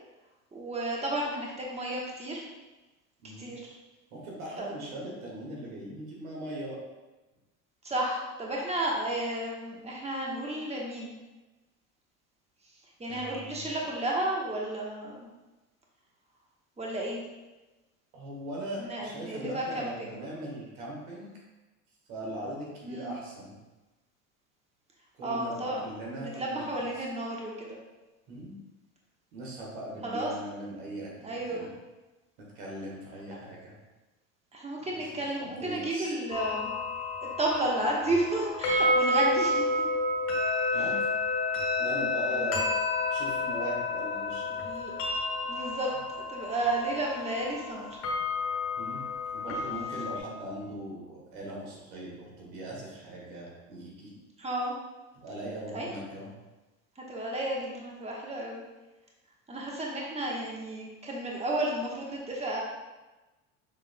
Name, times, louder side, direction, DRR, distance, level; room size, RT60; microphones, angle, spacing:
voice 1, 0.5-2.5 3.4-3.7 4.6-4.7 7.8-11.1 13.0-15.3 16.8-17.2 18.8-20.2 22.8-23.1 25.2-25.9 26.2-27.8 30.0-30.3 31.2-31.7 34.5-36.7 37.4-39.9 40.7-40.9 42.3-42.6 44.5-44.9 45.5-48.0 49.5-49.6 54.1-54.7 55.7-55.9 57.0-58.6 59.5-62.6, right 1 dB, 15° right, -2 dB, 1.1 m, -32 dB
voice 2, 3.2-3.5 4.1-6.8 13.1-13.7 18.1-21.3 22.1-23.6 25.2-27.0 28.3-28.6 29.3-31.7 32.4-33.8 34.8-35.1 35.4-36.1 40.7-41.1 41.8-42.7 43.1-44.6 48.8-49.0 49.3-54.1 55.1-56.3, right 1 dB, 85° right, -3 dB, 1.5 m, -40 dB
sound 1, 36.3-50.2, left 2 dB, 75° left, 1.2 m, -30 dB
6.5 x 3.6 x 2.2 m, 1.1 s
hypercardioid pair, 75°, 41 cm